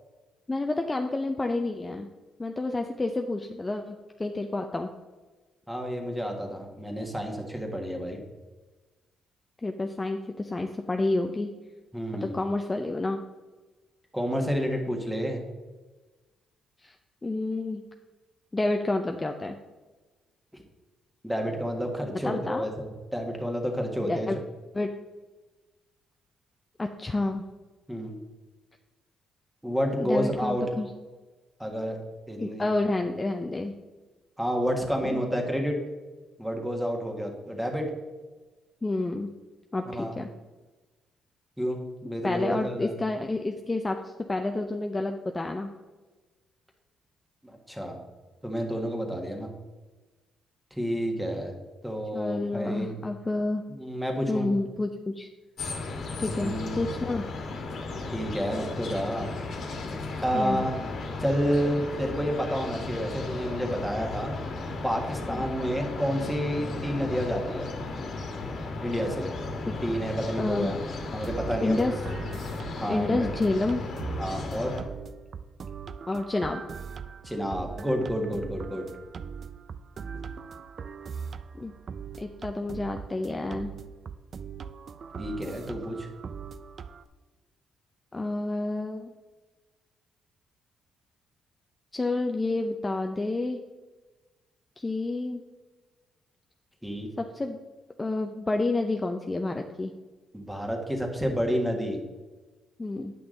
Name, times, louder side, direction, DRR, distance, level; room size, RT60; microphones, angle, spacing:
voice 1, 0.5-2.1 2.4-4.9 9.6-11.5 12.2-13.2 16.8-17.0 17.2-17.8 18.5-19.6 22.2-22.7 24.1-24.4 24.7-25.0 26.8-27.4 30.0-30.9 32.4-33.7 35.0-35.2 38.8-39.3 39.7-40.3 42.2-45.7 52.1-53.6 54.3-55.3 56.2-57.2 60.3-60.7 65.3-65.4 69.7-69.8 70.4-70.7 71.6-72.0 72.9-73.9 76.1-76.6 81.5-81.7 82.2-83.7 88.1-89.1 91.9-93.6 94.8-95.4 97.2-97.6 98.0-99.9 102.8-103.1, left 2 dB, 20° left, 4 dB, 0.5 m, -29 dB
voice 2, 5.7-8.2 11.9-12.4 14.1-15.4 21.2-24.3 27.9-28.2 29.6-30.6 31.6-32.0 32.3-32.7 34.4-35.8 36.4-37.8 39.9-40.1 41.6-42.9 47.4-47.9 48.4-49.5 50.8-51.5 51.8-52.9 53.8-54.5 56.3-56.8 58.1-59.3 60.2-60.8 61.2-64.3 64.8-67.7 68.8-69.3 69.8-70.8 71.1-71.8 72.8-73.3 74.2-74.7 77.2-78.9 80.1-80.2 85.1-86.1 96.8-97.1 100.3-102.0, equal, 5° right, 2 dB, 1.6 m, -30 dB
sound 1, 55.6-74.8, left 3 dB, 65° left, 1.5 m, -35 dB
sound 2, 71.0-87.0, right 6 dB, 50° right, 0.4 m, -40 dB
9.2 x 5.9 x 3.8 m, 1.2 s
cardioid pair, 90°, 0 cm